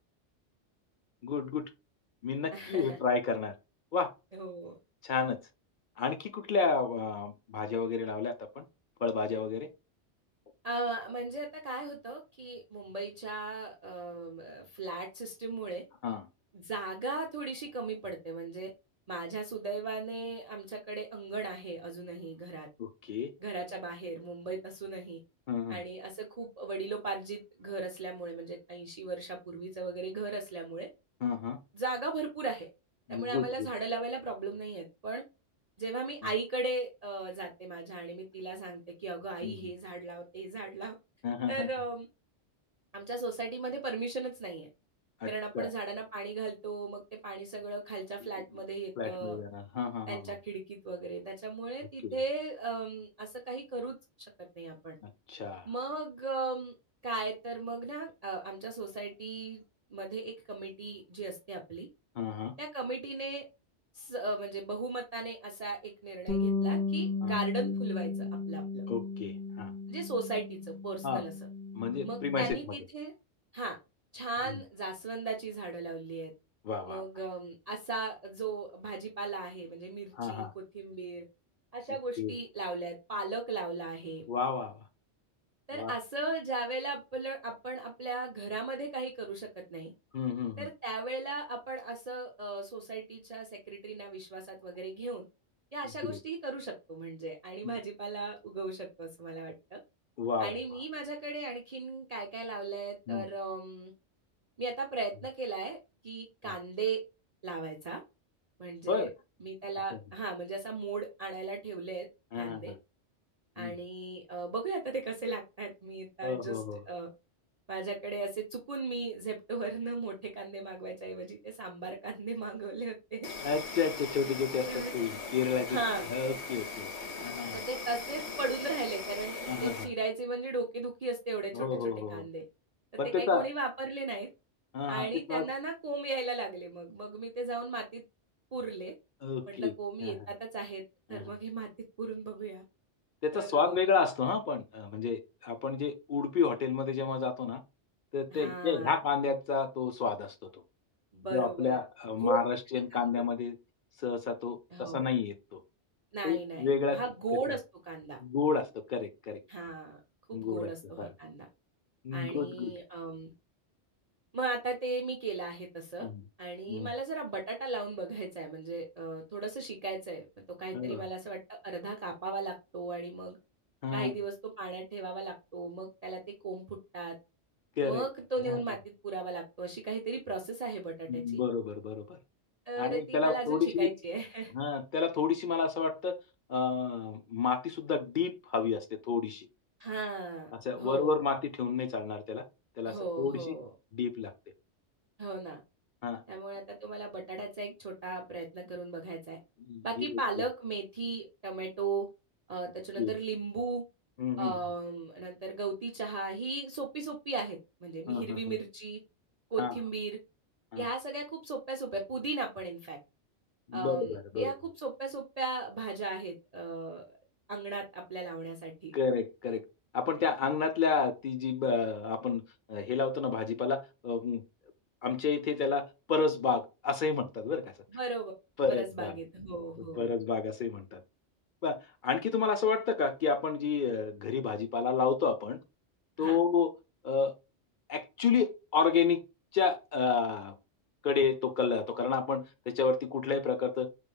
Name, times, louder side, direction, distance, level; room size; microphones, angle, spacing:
voice 1, 1.2-1.7 2.2-3.5 3.9-4.1 5.0-5.4 6.0-8.6 9.0-9.7 16.0-16.2 22.8-23.3 25.5-25.8 31.2-31.6 33.1-33.7 39.4-39.7 41.2-41.7 45.2-45.7 49.0-50.2 52.0-52.2 55.0-55.7 62.2-62.6 67.2-67.3 68.9-69.7 71.0-71.2 71.7-72.5 76.6-77.0 80.2-80.5 82.2-82.3 84.3-84.8 85.7-85.9 90.1-90.7 96.1-96.2 97.6-97.8 100.2-100.5 103.1-103.3 106.5-106.6 108.9-109.1 109.9-110.0 112.3-112.8 113.6-113.7 116.2-116.8 123.4-124.7 124.9-125.8 126.1-126.9 127.2-127.6 129.5-129.9 131.5-132.3 133.0-133.4 134.7-135.4 139.2-139.7 140.0-140.1 141.1-141.2 143.2-147.6 148.1-150.3 151.3-153.6 154.0-155.6 156.2-157.0 158.2-159.4 160.3-160.7 161.0-161.1 162.0-162.7 166.0-166.2 166.7-166.9 170.7-171.0 173.8-174.1 177.8-178.0 178.4-178.6 181.1-182.2 182.8-183.9 184.5-186.2 186.5-189.5 190.6-192.4 192.8-193.6 193.9-194.3 196.0-196.2 199.7-200.2 203.0-203.1 204.2-204.6 208.1-208.6 209.6-209.8 210.7-210.9 213.7-214.5 218.9-219.6 219.9-222.4 222.7-224.4 225.0-227.7 228.6-229.1 230.0-231.0 231.6-235.6 236.2-236.7 237.0-237.3 237.9-239.2 239.5-240.5 241.0-243.9, left 5 dB, 55° left, 0.6 m, -31 dB
voice 2, 2.5-3.0 4.3-4.8 10.6-15.8 16.5-18.7 19.1-22.7 23.4-25.2 25.7-30.9 31.7-32.7 33.1-35.2 35.8-41.0 41.5-42.1 42.9-44.7 45.3-49.4 50.1-54.0 54.4-55.0 55.6-56.7 57.0-59.6 59.9-61.9 62.6-63.4 63.9-68.8 69.9-71.3 72.0-73.1 73.5-73.8 74.1-76.3 76.9-81.2 81.7-84.2 85.7-89.9 90.6-95.3 95.7-99.8 100.4-103.9 104.6-105.8 106.0-107.0 107.4-108.0 108.6-109.1 109.4-112.1 112.3-112.7 113.6-117.1 117.7-123.3 124.7-124.9 125.7-126.1 127.5-131.7 132.1-132.4 133.2-134.3 134.9-138.0 138.5-138.9 139.5-140.8 141.1-141.7 142.0-142.6 143.3-143.9 148.3-148.9 151.1-151.8 152.2-152.4 152.9-153.2 154.7-155.1 156.1-158.2 159.5-160.0 160.3-161.5 162.1-163.3 164.3-166.1 166.4-170.3 170.6-173.4 173.9-177.2 177.8-181.4 182.7-184.5 189.8-190.5 190.8-191.3 192.9-193.7 195.2-195.6 196.3-199.4 199.8-202.1 202.5-203.8 204.4-209.0 209.5-210.2 210.8-213.0 213.7-217.0 217.5-218.9 227.9-228.3 228.7-230.1 236.2-236.4, right 3 dB, 40° right, 0.6 m, -37 dB
Bass guitar, 66.3-72.5, left 4 dB, 15° left, 2.7 m, -34 dB
Insect, 123.2-129.8, left 4 dB, 75° left, 1.2 m, -40 dB
5.1 x 3.2 x 2.2 m
omnidirectional pair, 1.2 m